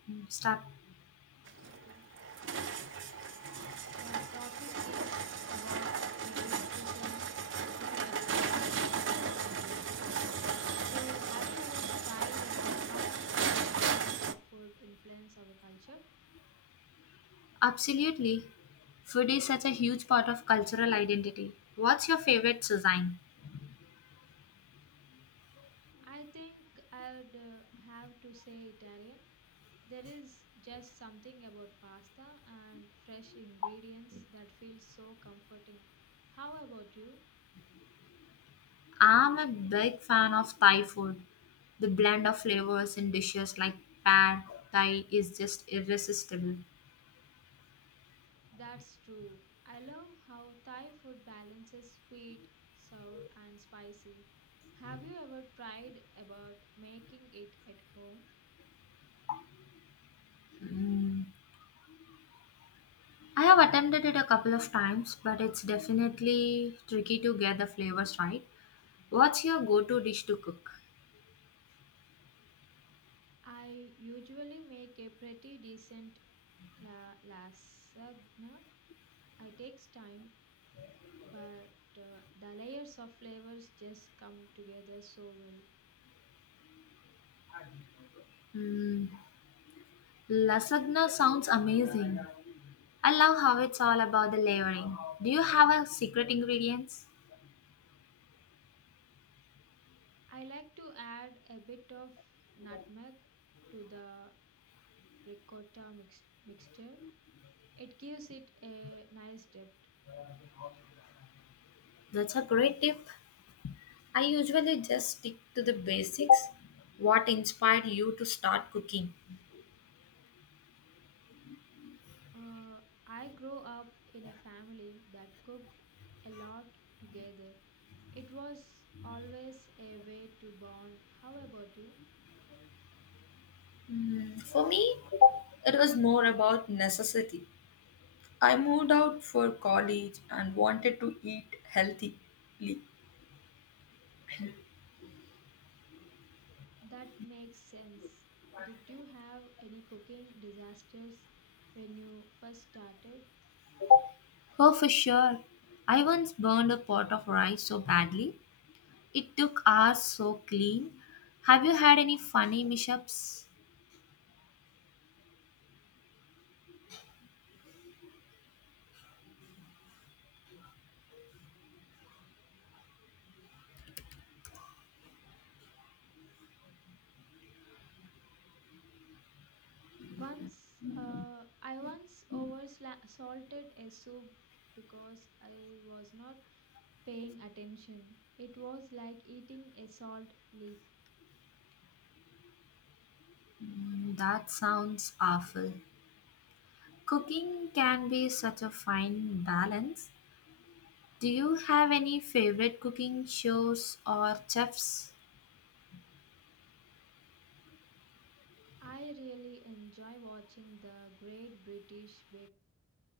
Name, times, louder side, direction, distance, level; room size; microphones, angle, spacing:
voice 1, 0.1-0.7 17.6-18.5 19.1-21.5 21.8-23.2 23.5-23.6 39.0-41.2 41.8-43.8 44.1-46.6 53.1-53.3 59.3-59.4 60.6-61.3 63.4-68.4 69.1-70.6 80.8-80.9 81.4-81.5 87.5-87.8 88.5-89.2 90.3-92.4 93.0-96.9 102.7-102.8 110.1-110.7 112.1-113.0 113.6-113.7 114.1-116.5 117.0-119.4 121.5-121.6 133.9-137.4 138.4-142.1 142.6-142.8 144.3-144.5 148.5-148.7 153.8-154.1 154.6-155.4 155.9-158.3 159.1-160.9 161.4-163.4 180.0-180.5 180.8-181.2 182.3-182.4 193.6-195.8 197.1-199.9 201.2-205.0, left 9 dB, 85° left, 0.3 m, -29 dB
sound 1, 1.5-14.3, right 6 dB, 60° right, 0.5 m, -36 dB
voice 2, 1.6-2.0 3.9-16.0 26.0-29.2 29.9-35.8 36.3-37.2 48.5-52.4 52.8-54.2 54.7-58.2 73.4-76.1 76.8-78.6 79.4-80.3 81.3-81.7 81.9-85.6 100.3-102.3 102.6-103.2 103.7-104.3 105.3-107.0 107.8-109.7 122.3-122.8 123.1-123.9 124.1-125.7 126.2-126.7 127.0-127.6 128.1-131.9 146.8-148.0 148.6-151.2 151.7-153.2 180.1-184.3 184.9-186.4 187.0-190.8 208.8-212.5, right 4 dB, 80° right, 1.0 m, -49 dB
6.0 x 5.3 x 5.5 m
head